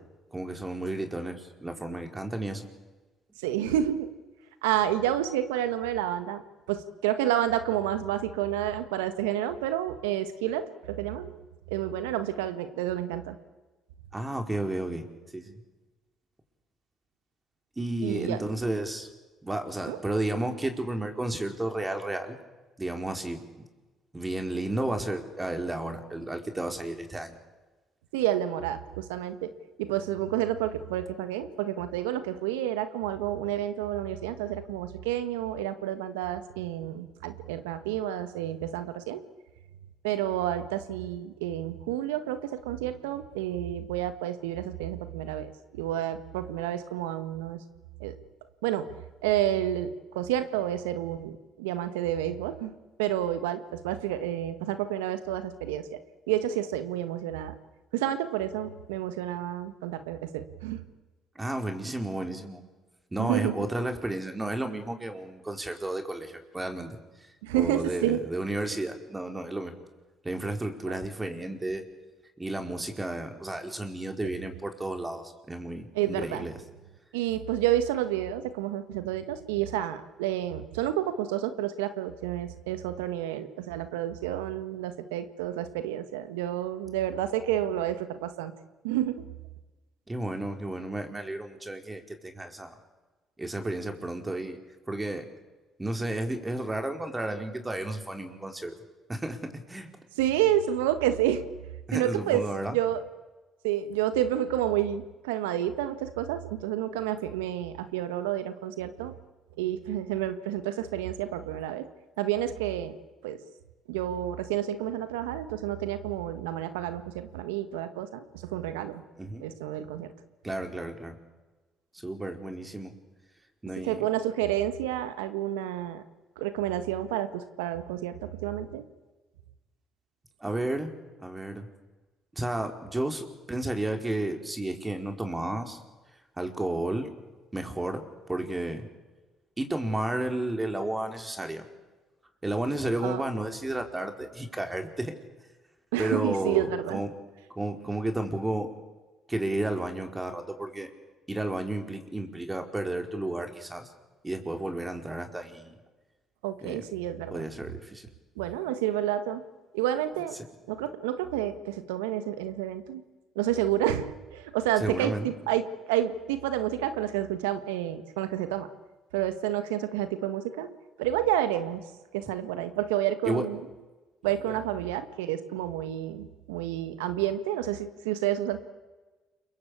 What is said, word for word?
Como que son muy gritones, la forma que cantan y eso. Sí. Ah, y ya busqué cuál es el nombre de la banda. Pues creo que es la banda como más básica para este género, pero eh, Skillet, creo que se llama. Es muy buena, la música de ellos me encanta. Ah, ok, ok, ok. Sí, sí. Y Y ya. entonces, va, o sea, pero digamos que tu primer concierto real, real, digamos así, bien lindo, va a ser ah, el de ahora, el, al que te vas a ir este año. Sí, el de Morat, justamente. Y pues fue un concierto porque, por el que pagué, porque como te digo, lo que fui era como algo, un evento en la universidad, entonces era como más pequeño, eran puras bandas eh, alternativas, eh, empezando recién. Pero ahorita sí, en julio creo que es el concierto, eh, voy a pues vivir esa experiencia por primera vez. Y voy a, por primera vez como a unos... eh, bueno, el concierto es ser un diamante de béisbol, pero igual pues vas a eh, pasar por primera vez toda esa experiencia. Y de hecho sí estoy muy emocionada. Justamente por eso me emocionaba contarte este. Ah, buenísimo, buenísimo. No, es otra la experiencia. No es lo mismo que un concierto de colegio, realmente. O de, de Sí, universidad. No, no es lo mismo. La infraestructura es diferente y la música, o sea, el sonido te viene por todos lados. Es muy es increíble. verdad. Y pues yo he visto los videos de cómo son escuchan toditos y, o sea, eh, son un poco costosos, pero es que la producción es, es otro nivel. O sea, la producción, los efectos, la experiencia. Yo de verdad sé que lo voy a disfrutar bastante. Qué bueno, qué bueno. Me, me alegro mucho de que, que tengas esa, esa experiencia pronto y porque, no sé, es, di- es raro encontrar a alguien que todavía no se fue a ningún concierto. Sí, supongo que sí. Sino que Supongo, pues ¿verdad? yo, sí, yo siempre fui como muy calmadita en muchas cosas, entonces nunca me, afi- me afiebró lo de ir a un concierto y pues, se me presentó esa experiencia por primera vez. También es que pues yo recién estoy comenzando a trabajar, entonces no tenía como la manera de pagar un concierto para mí y toda la cosa. Eso fue un regalo, Ujú. esto del concierto. Claro, claro, claro. Súper, buenísimo. No, Así que alguna y sugerencia, alguna recomendación para, tus, para el concierto próximamente. a ver, a ver. O sea, yo s- pensaría que si es que no tomabas alcohol, mejor, porque... Y tomar el, el agua necesaria. El agua necesaria como para no Ah, deshidratarte y caerte, sí, es pero verdad. como, como, como que tampoco querer ir al baño cada rato, porque ir al baño impli- implica perder tu lugar quizás y después volver a entrar hasta ahí. Ok, sí, es eh, verdad. podría ser difícil. Bueno, me sirve el dato. Sí, Igualmente, no creo, no creo que, que se tome en ese, en ese evento. No estoy segura. O sea, sé que hay, tip- seguramente. hay, hay tipos de música con los que se escucha, eh, con los que se toma. Pero este no siento que sea tipo de música. Pero igual ya veremos qué sale por ahí. Porque voy a ir Igual, con, voy a ir con una familiar que es como muy, muy ambiente. No sé si, si ustedes usan.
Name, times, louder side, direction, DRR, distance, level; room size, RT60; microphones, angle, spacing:
voice 1, 0.3-2.7 14.1-15.0 15.3-15.6 17.8-19.1 19.4-22.4 22.8-23.4 24.1-27.4 61.3-62.6 63.1-67.0 67.5-69.7 70.2-71.8 72.4-76.6 90.1-92.8 93.4-94.6 94.9-95.3 95.8-98.7 99.1-99.9 101.9-102.8 119.2-119.5 120.4-121.2 122.0-122.9 123.6-124.1 130.4-130.9 131.2-131.7 132.4-135.8 136.4-137.1 137.5-138.9 139.6-141.6 142.4-145.1 146.0-147.1 147.6-148.7 149.3-150.9 151.3-153.9 154.2-155.7 156.6-156.8 157.3-158.1 164.8-165.3 173.2-173.5 174.2-174.6, right 1 dB, 20° right, 5 dB, 4.7 m, -32 dB
voice 2, 3.4-4.1 4.6-6.4 6.7-11.4 11.7-13.4 18.0-18.4 19.9-20.0 28.1-29.5 29.8-39.2 40.0-47.6 48.0-48.1 48.6-48.9 49.2-52.7 53.0-56.0 56.3-57.5 57.9-60.8 63.2-63.7 67.4-68.2 70.9-71.0 75.9-76.4 77.1-88.5 88.8-89.2 100.2-101.4 101.9-103.0 103.6-109.1 109.6-111.9 112.2-113.0 113.2-113.4 113.9-118.2 118.5-119.0 119.4-120.1 123.8-126.0 126.4-128.9 143.0-143.2 145.9-147.0 156.4-157.4 158.4-159.4 159.7-160.4 160.7-163.0 163.3-168.7 169.1-170.7 171.0-171.8 172.1-173.6 174.2-178.6, right 12 dB, 85° right, 11 dB, 1.6 m, -29 dB
29.0 x 23.0 x 8.6 m, 1.2 s
hypercardioid pair, 55°, 0 cm